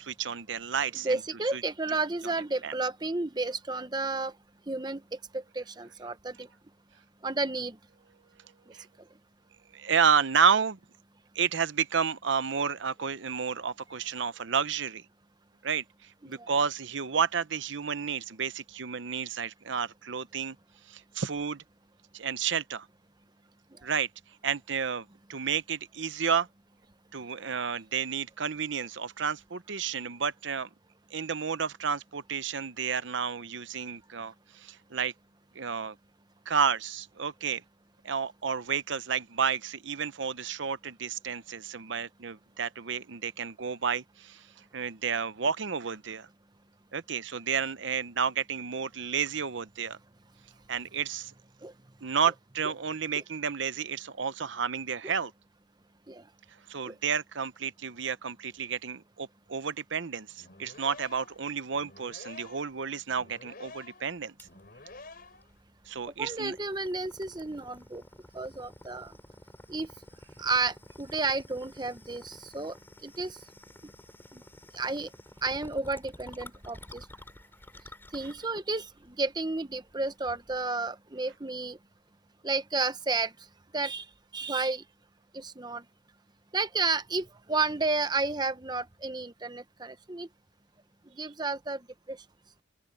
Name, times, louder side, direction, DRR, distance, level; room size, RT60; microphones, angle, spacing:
voice 1, 0.0-1.2 1.5-1.6 2.6-2.7 8.7-8.9 9.7-10.8 11.3-15.0 15.6-15.8 16.3-20.6 20.9-21.6 22.1-22.9 23.8-24.1 24.4-26.5 27.1-30.7 31.1-35.1 35.6-35.9 36.5-37.6 38.0-44.4 44.7-46.3 46.9-50.0 50.7-51.3 52.0-55.3 56.7-64.3 65.9-66.6, right 6 dB, 65° right, 0.8 m, -31 dB
voice 2, 1.0-4.3 4.7-6.5 7.2-7.8 16.2-16.5 23.7-23.8 51.6-51.7 53.1-53.2 55.0-55.1 56.1-56.2 56.8-56.9 66.1-68.0 68.3-69.1 69.7-69.9 70.4-72.8 73.0-73.4 74.3-74.4 74.7-75.1 75.4-77.1 78.1-81.8 82.4-83.3 83.7-84.1 84.3-84.8 85.3-85.8 86.5-90.3 91.2-92.2, right 3 dB, 20° right, 0.9 m, -32 dB
sound 1, 60.3-65.6, left 3 dB, 45° left, 5.7 m, -50 dB
sound 2, 64.4-80.7, left 1 dB, 10° left, 7.9 m, -51 dB
open air
head